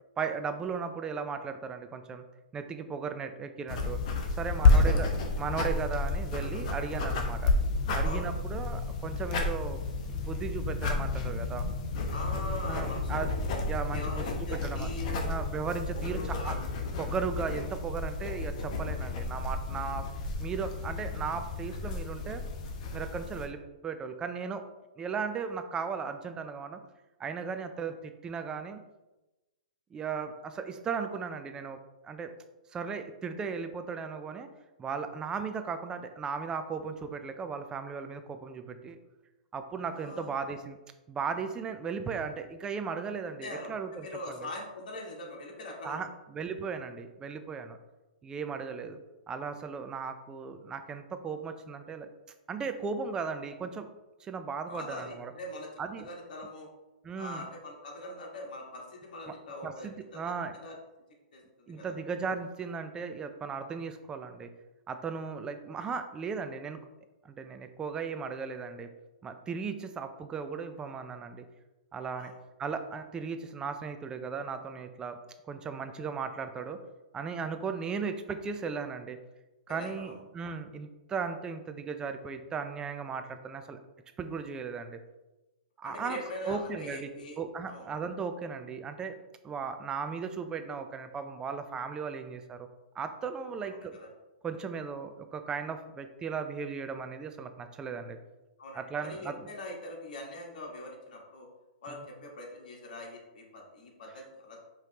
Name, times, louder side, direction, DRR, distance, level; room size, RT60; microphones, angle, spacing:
voice 1, 0.2-2.2 2.5-4.0 4.3-5.1 5.4-7.5 7.9-9.8 10.1-11.6 12.7-13.4 13.7-14.9 15.2-16.6 17.0-20.0 20.4-22.4 22.9-24.6 25.0-26.8 27.2-28.8 29.9-31.8 32.0-32.3 32.7-34.5 34.8-39.0 39.5-40.8 41.1-44.4 45.8-47.8 48.2-49.0 49.3-52.1 52.5-53.9 54.2-55.3 55.8-56.1 57.0-57.5 59.3-59.4 59.6-60.6 61.7-64.5 64.9-66.8 67.2-68.9 69.2-71.4 71.9-72.3 72.6-75.2 75.5-76.8 77.1-79.2 79.7-83.8 84.2-85.0 85.8-86.2 86.5-87.1 87.4-89.1 89.4-92.7 93.0-94.0 94.4-98.2 98.7-99.5 101.9-102.0, right 5 dB, 15° right, 8 dB, 0.3 m, -36 dB
sound 1, 3.7-23.5, left 3 dB, 50° left, 0.8 m, -30 dB
voice 2, 12.1-13.1 13.9-15.5 15.9-16.5 40.0-40.3 43.4-46.0 54.7-55.7 56.0-56.7 57.1-60.3 60.6-60.7 61.3-61.4 61.8-62.0 72.2-72.3 79.7-80.1 85.8-87.4 87.7-87.9 93.6-94.1 98.6-101.5 101.8-104.6, left 1 dB, 70° left, -1 dB, 1.3 m, -42 dB
4.9 x 3.1 x 2.9 m, 1.0 s
hypercardioid pair, 135°, 5 cm